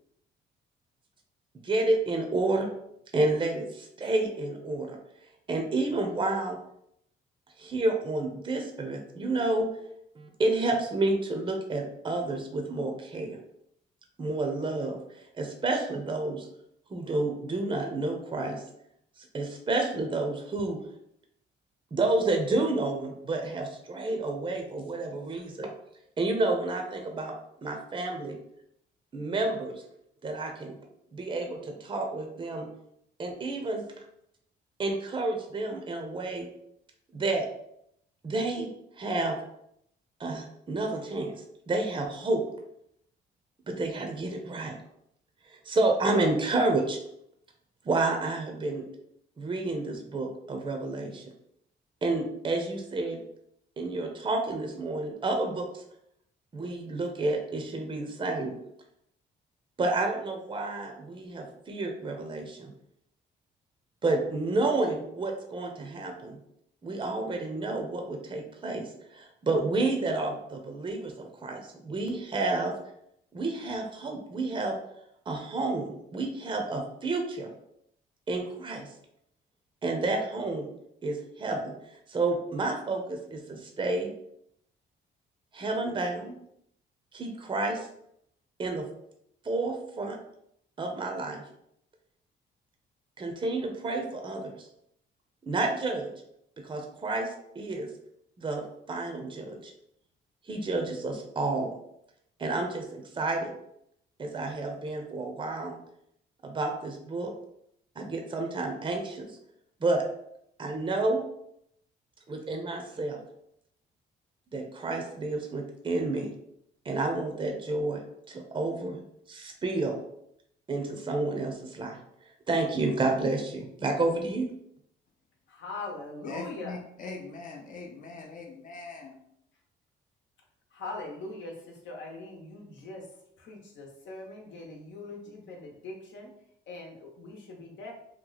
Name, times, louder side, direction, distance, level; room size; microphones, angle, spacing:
voice 1, 1.6-2.7 3.1-5.0 5.5-6.6 7.6-9.7 10.2-13.4 14.2-15.0 15.3-16.5 16.9-18.6 19.3-20.8 21.9-25.7 26.2-27.3 27.6-28.4 29.1-29.8 30.2-30.8 31.1-32.7 33.2-33.8 34.8-36.5 37.1-37.5 38.2-38.7 39.0-39.4 40.2-42.4 43.7-44.8 45.6-47.0 47.8-48.8 49.4-51.3 52.0-53.2 53.8-55.8 56.5-58.5 59.8-62.7 64.0-66.4 66.8-72.7 73.3-74.7 75.3-77.5 78.3-78.9 79.8-80.7 81.0-81.8 82.1-84.1 85.5-86.4 87.1-87.9 88.6-88.9 89.4-90.2 90.8-91.4 93.2-94.5 95.5-96.1 96.6-97.9 98.4-98.6 98.9-99.7 100.5-101.7 102.4-103.5 104.2-105.8 106.4-107.3 108.0-109.3 109.8-110.0 110.6-111.3 112.3-113.2 114.5-116.3 116.8-118.0 118.3-119.0 119.3-119.9 120.7-122.0 122.5-124.5, right 2 dB, 25° right, 0.6 m, -30 dB
voice 2, 125.5-126.8 130.7-133.0 133.4-136.3 136.7-137.9, left 2 dB, 70° left, 1.0 m, -41 dB
voice 3, 126.2-129.1, left 3 dB, 40° left, 0.6 m, -41 dB
3.0 x 2.2 x 3.9 m
cardioid pair, 90°, 20 cm